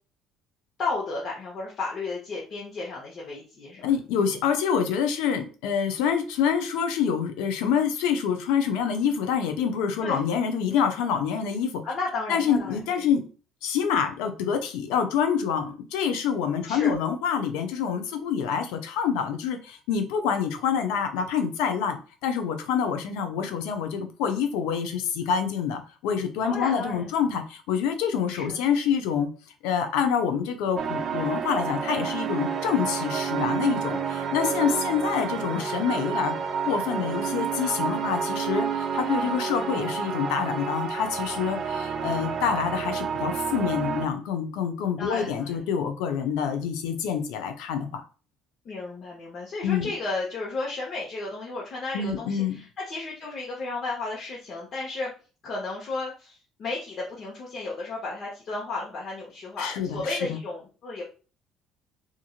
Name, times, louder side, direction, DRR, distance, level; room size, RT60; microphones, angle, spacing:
voice 1, 0.8-3.8 10.0-10.2 10.7-10.9 11.8-12.8 16.7-17.0 26.4-27.1 28.3-28.6 39.0-39.5 45.0-45.6 48.6-55.1 55.4-61.0, left 3 dB, 50° left, -4 dB, 0.9 m, -33 dB
voice 2, 3.8-11.8 12.3-13.3 13.6-29.3 29.6-36.4 36.7-48.0 49.6-49.9 51.9-52.6 59.6-60.4, left 7 dB, 80° left, 6 dB, 0.5 m, -26 dB
sound 1, 30.8-44.1, right 6 dB, 50° right, 0.5 m, -30 dB
3.0 x 2.5 x 2.4 m, 0.36 s
supercardioid pair, 75°, 0 cm